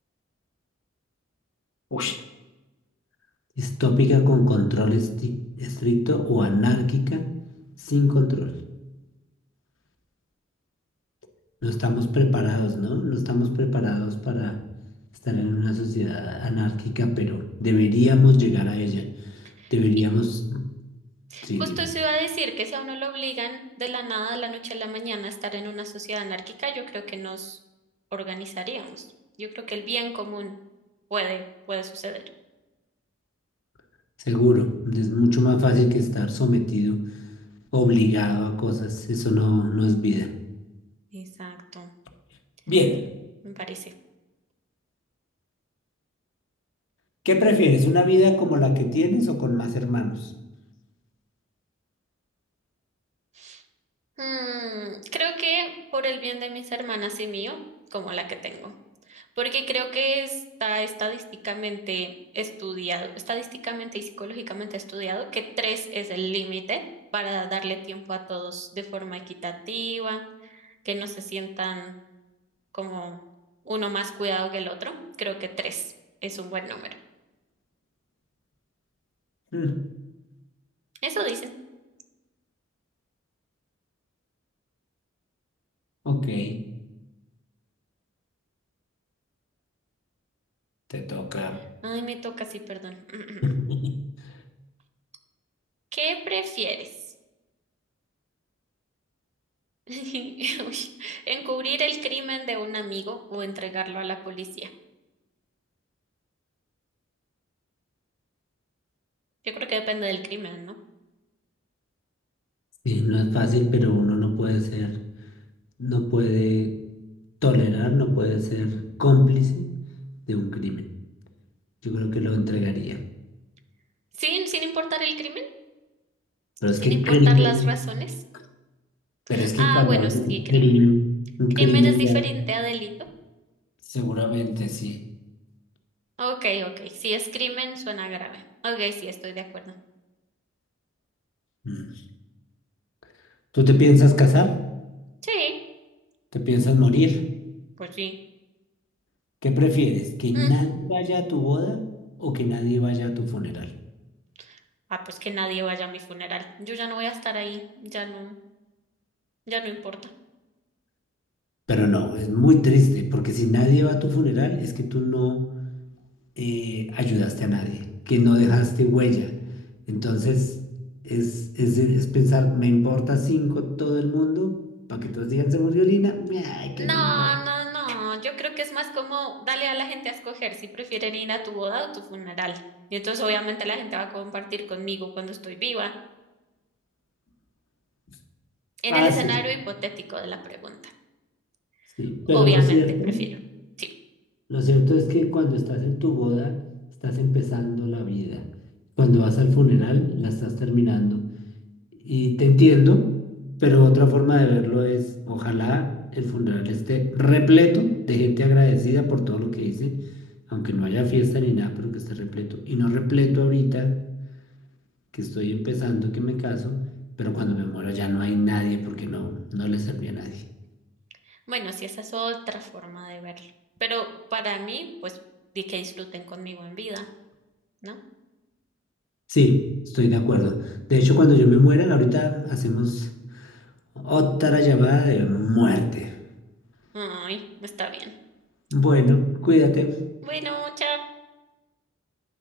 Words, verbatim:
Uy, Distópica con control esti- estricto o anárquica sin control. No estamos preparados, ¿no? No estamos preparados para estar en una sociedad anárquica, pero deberíamos llegar a ella. Deberíamos, sí, justo dime. eso iba a decir, que si a uno lo obligan de la nada, de la noche a la mañana, a estar en una sociedad anárquica, yo creo que nos organizaríamos. Yo creo que el bien común puede, puede suceder. Seguro, es mucho más fácil que estar sometido, obligado a cosas. Eso no, no es vida. Exacto, Bien, me parece. ¿qué prefieres? ¿Una vida como la que tienes o con más hermanos? Mm, creo que por el bien de mis hermanas y mío, como la que tengo. Porque creo que está estadísticamente estudiado, estadísticamente y psicológicamente estudiado que tres es el límite para darle tiempo a todos de forma equitativa, que no se sientan como uno más cuidado que el otro. Creo que tres es un buen número. Mm, Eso dicen. ok, te toca. Ay, me toca, sí, perdón. ¿Qué prefieres? Uy, ¿encubrir el crimen de un amigo o entregarlo a la policía? Yo creo que depende del crimen, ¿no? Sí, no es fácil, pero uno no puede ser, no puede tolerar, no puede ser cómplice de un crimen. Yo creo que lo entregaría. Sin, sin importar el crimen, Pero es sin que importar las crimen, razones. pero es que Ah, cuando bueno, hablas de sí, crimen. crimen, un Crimen es crimen ya, diferente a delito. seguramente sí. Ok, ok. Si es crimen, suena grave. Ok, sí, estoy de acuerdo. Mm. ¿Tú te piensas casar? Sí, ¿Te piensas morir? pues sí. ¿Qué prefieres? ¿Que Mm, nadie vaya a tu boda o que nadie vaya a tu funeral? Ah, pues que nadie vaya a mi funeral. Yo ya no voy a estar ahí. Ya no, ya no importa. Pero no, es muy triste, porque si nadie va a tu funeral es que tú no eh, ayudaste a nadie, que no dejaste huella. Entonces, es, es, es pensar, me importa cinco todo el mundo, para que todos digan se murió Lina, ay, ¿qué me No, importa? no, no. Yo creo que es más como darle a la gente a escoger si prefieren ir a tu boda o tu funeral. Y entonces obviamente la gente va a compartir conmigo cuando estoy viva. En el Ah, sí, escenario hipotético de la pregunta. sí, pero lo Obviamente cierto, prefiero. Sí. lo cierto es que cuando estás en tu boda, estás empezando la vida. Cuando vas al funeral, la estás terminando. Y te entiendo, pero otra forma de verlo es, ojalá el funeral esté repleto de gente agradecida por todo lo que hice, aunque no haya fiesta ni nada, pero que esté repleto. Y no repleto ahorita, que estoy empezando, que me caso, pero cuando me muera ya no hay nadie porque no, no le serví a nadie. Bueno, sí, esa es otra forma de verlo. Pero para mí, pues, di que disfruten conmigo en vida, ¿no? Sí, estoy de acuerdo. De hecho, cuando yo me muera, ahorita hacemos otra llamada de muerte. Ay, está bien. Bueno, cuídate. Bueno, chao.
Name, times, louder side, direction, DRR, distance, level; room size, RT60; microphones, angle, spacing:
voice 1, 3.6-7.3 7.9-8.5 11.6-14.6 15.2-19.1 19.7-20.7 21.4-21.8 34.3-37.1 37.7-40.3 42.7-43.0 47.2-50.3 79.5-79.8 86.0-86.6 90.9-91.6 93.4-94.0 112.8-115.0 115.8-116.8 117.4-119.7 120.3-120.8 121.8-123.0 126.6-127.7 129.3-131.0 131.4-132.3 133.9-135.0 141.6-141.9 143.5-144.6 146.3-147.2 149.4-151.9 152.2-153.7 161.7-165.5 166.4-169.3 169.9-170.5 171.0-174.6 174.9-177.3 188.9-189.3 192.0-193.2 194.5-196.5 197.0-198.4 199.0-201.3 202.0-203.1 203.6-210.1 210.5-214.1 215.2-216.9 217.2-220.4 229.3-233.1 234.0-236.1 238.7-240.0, left 2 dB, 70° left, 5 dB, 0.9 m, -21 dB
voice 2, 19.6-20.0 21.3-27.6 28.1-29.1 29.4-30.5 31.1-32.2 41.1-41.9 43.4-43.9 53.4-53.6 54.2-57.6 57.9-58.7 59.1-60.4 60.6-66.8 67.1-71.9 72.7-73.2 73.6-75.9 76.2-77.0 81.0-81.5 91.5-93.5 95.9-96.9 99.9-104.7 109.4-110.7 124.2-125.5 126.8-128.1 129.3-130.8 131.6-132.9 136.2-139.7 145.2-145.5 147.8-148.1 150.3-150.6 154.4-154.6 154.9-158.4 159.5-160.0 176.8-182.6 182.9-185.9 188.8-190.9 192.3-192.8 193.2-193.3 193.8-193.9 221.3-223.5 223.8-225.1 225.5-227.1 227.8-228.0 236.9-238.1 240.2-241.0, right 4 dB, 35° right, 9 dB, 0.7 m, -30 dB
9.7 x 3.6 x 6.2 m, 1.1 s
head